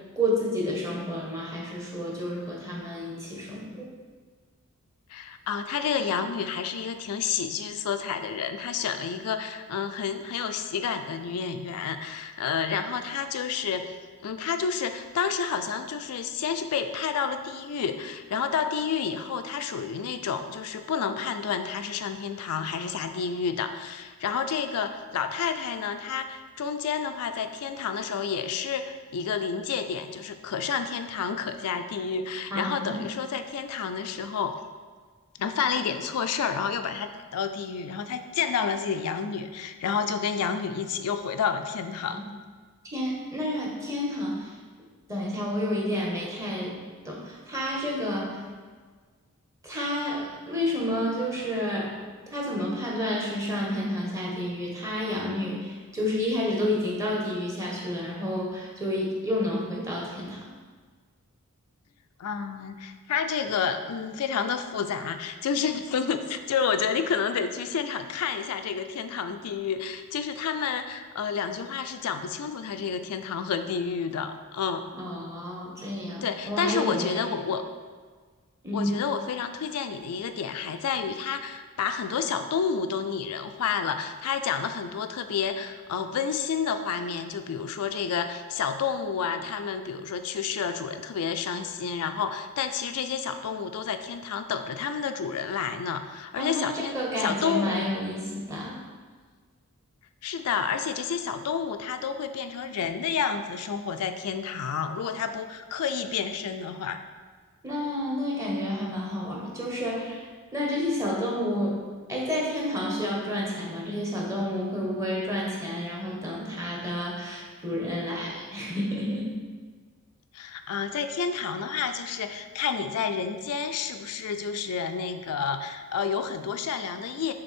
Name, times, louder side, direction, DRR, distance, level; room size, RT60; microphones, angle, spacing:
voice 1, 0.2-3.9 32.5-33.0 42.1-42.2 42.9-44.6 45.1-46.7 47.0-48.4 49.6-51.9 52.3-60.5 74.9-77.3 78.6-79.0 96.4-98.8 107.6-111.8 112.1-119.3, left 1 dB, 15° right, -4 dB, 1.2 m, -30 dB
voice 2, 5.1-14.0 14.2-34.6 35.4-42.2 62.2-74.8 76.2-77.6 78.7-96.9 97.2-97.9 100.2-107.0 120.3-127.3, left 6 dB, 80° left, 9 dB, 0.4 m, -30 dB
6.8 x 3.4 x 4.3 m, 1.5 s
head